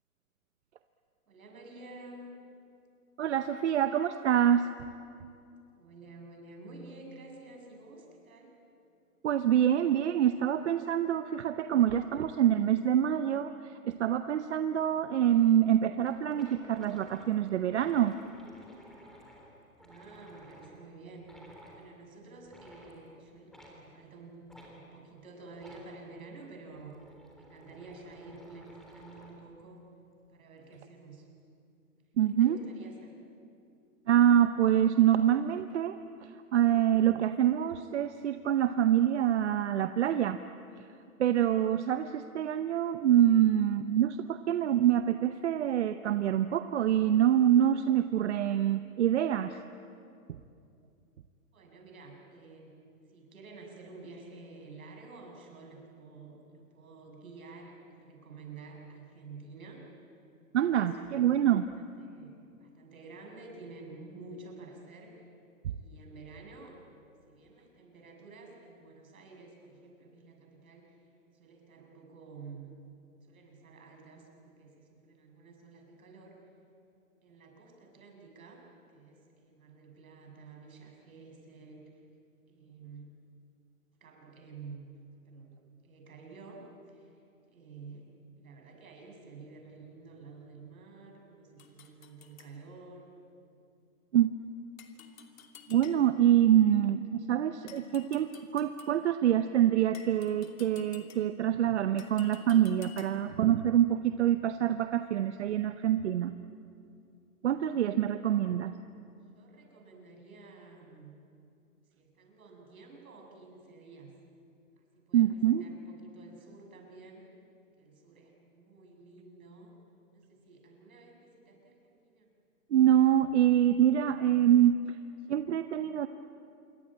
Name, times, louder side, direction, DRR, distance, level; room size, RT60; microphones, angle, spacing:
voice 1, 1.3-2.2 5.7-8.5 19.8-24.4 24.7-29.8 30.3-31.3 32.3-33.2 51.5-52.8 53.1-59.9 60.6-61.3 61.8-65.3 65.7-66.8 67.3-72.8 73.2-76.4 77.2-82.0 82.5-83.1 84.0-84.8 85.3-87.2 87.5-93.1 108.2-108.3 109.3-111.2 112.0-114.1 114.8-117.3 117.8-119.7 120.1-122.3, right 3 dB, 65° right, 2 dB, 7.2 m, -50 dB
voice 2, 3.2-4.7 9.2-18.2 32.2-32.6 34.1-40.4 40.8-40.9 41.2-49.6 60.5-61.6 65.6-65.7 94.1-94.5 95.7-106.3 107.4-108.7 115.1-115.6 122.7-124.8 125.3-126.1, right 10 dB, 50° right, 10 dB, 0.9 m, -26 dB
sound 1, 15.3-15.4 15.7-15.8 15.9-20.8 21.2-21.8 22.4-23.0 23.5-23.8 24.5-24.7 25.5-25.9 26.7-29.4, equal, ahead, 3.6 m, -54 dB
sound 2, 91.6-92.5 94.8-96.3 97.7-99.0 99.9-101.5 102.0-103.4, left 7 dB, 65° left, 2.9 m, -53 dB
27.0 x 23.5 x 8.8 m, 2.5 s
hypercardioid pair, 150°, 45 cm